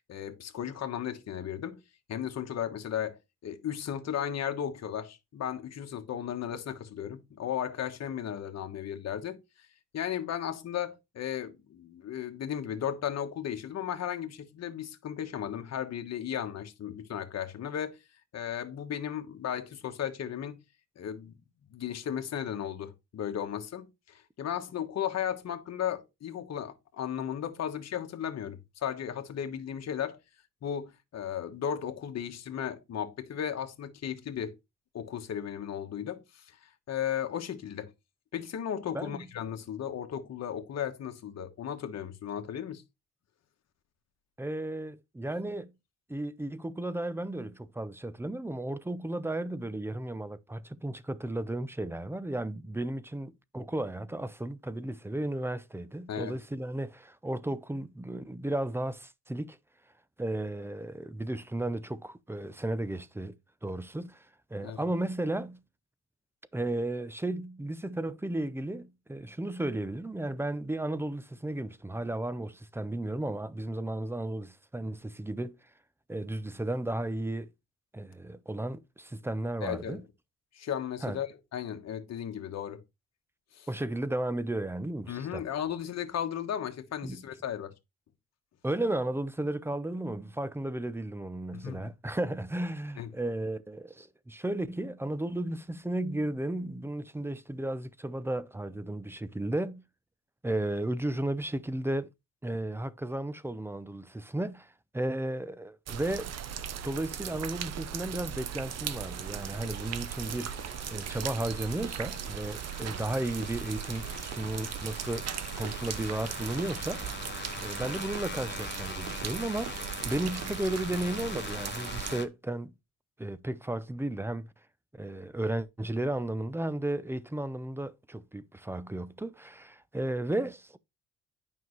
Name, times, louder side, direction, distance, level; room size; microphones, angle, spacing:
voice 1, 0.1-1.8 2.1-9.4 9.9-18.0 18.3-20.6 21.0-21.4 21.7-30.2 30.6-34.5 34.9-37.9 38.3-42.8 56.1-56.4 64.6-64.9 79.6-80.0 80.5-82.8 83.5-83.7 85.1-87.7 91.5-91.9 93.0-93.1, left 9 dB, 60° left, 1.3 m, -35 dB
voice 2, 38.9-39.3 44.4-45.7 46.1-59.6 60.2-63.4 63.6-64.3 64.5-65.6 66.5-75.6 76.1-77.5 77.9-80.0 81.0-81.2 83.7-85.5 87.0-87.2 88.6-99.8 100.4-102.1 102.4-106.3 106.8-110.5 110.9-115.3 115.6-119.7 120.0-122.7 123.2-124.5 124.9-130.8, right 1 dB, 10° right, 0.6 m, -34 dB
sound 1, 105.9-122.2, right 9 dB, 55° right, 0.8 m, -38 dB
sound 2, 108.6-122.3, left 6 dB, 35° left, 1.0 m, -43 dB
9.2 x 5.5 x 3.1 m
cardioid pair, 90°, 30 cm